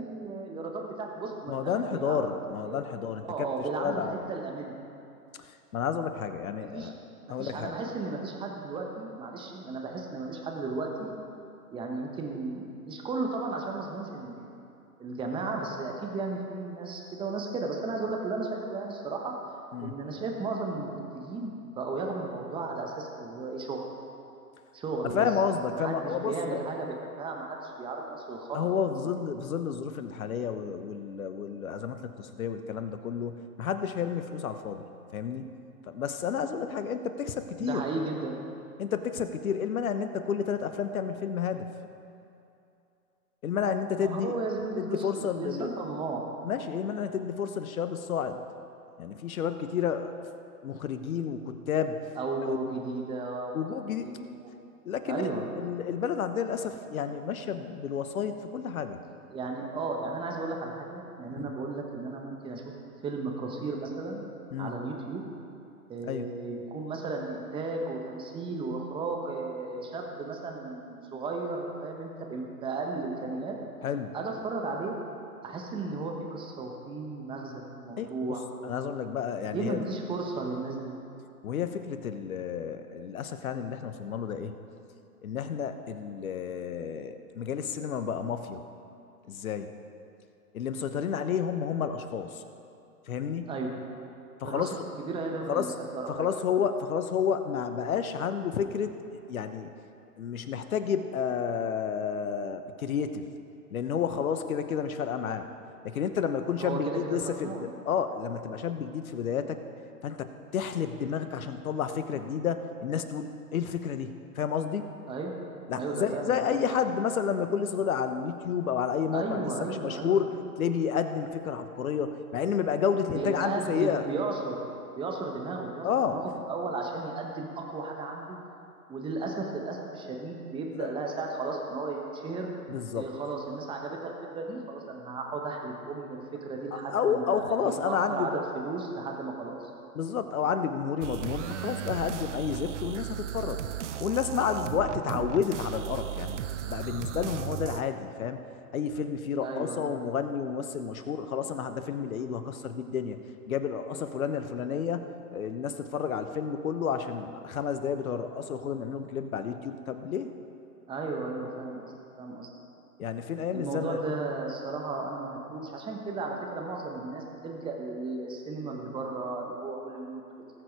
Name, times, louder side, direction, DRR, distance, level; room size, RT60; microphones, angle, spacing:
voice 1, 0.0-2.2 2.6-2.8 3.2-4.8 6.7-6.9 7.4-11.2 11.7-14.5 15.0-19.3 19.8-23.9 24.7-25.3 25.7-28.6 28.9-29.1 37.6-38.4 44.0-45.0 45.4-46.3 52.1-53.6 54.0-54.5 55.1-55.5 59.3-62.7 63.0-64.2 64.6-65.2 65.9-73.5 74.1-74.9 75.4-78.4 79.5-81.0 93.5-93.7 94.4-94.7 95.0-96.3 106.6-107.7 115.1-115.3 115.7-116.5 119.1-120.4 123.1-124.6 124.9-128.4 128.9-132.5 132.9-139.6 149.4-150.0 160.9-162.5 163.5-170.6, right 3 dB, 10° right, 1 dB, 1.1 m, -35 dB
voice 2, 1.5-3.5 3.8-4.1 5.4-6.9 7.3-7.7 19.7-20.0 25.0-26.6 28.5-34.9 35.1-35.5 35.9-37.8 38.8-41.7 43.4-44.4 44.8-45.7 46.4-48.4 49.0-50.1 50.6-52.0 52.4-52.6 53.5-54.1 54.9-55.3 55.6-59.0 61.4-61.5 64.5-64.7 66.0-66.2 73.8-74.2 78.0-78.1 78.6-79.8 81.4-84.5 85.2-88.6 89.3-89.7 90.5-92.4 93.1-93.5 94.4-94.7 95.5-95.7 96.1-99.7 100.2-103.3 103.7-105.5 105.8-109.6 110.0-114.9 115.7-124.0 125.8-126.2 130.7-130.9 132.7-133.0 136.7-138.4 139.9-143.6 144.0-148.4 148.7-153.2 153.5-160.3 163.0-164.0, left 7 dB, 60° left, 9 dB, 1.0 m, -31 dB
sound 1, 141.0-147.8, right 10 dB, 50° right, 0.7 m, -35 dB
19.5 x 6.7 x 4.7 m, 2.6 s
hypercardioid pair, 125°, 47 cm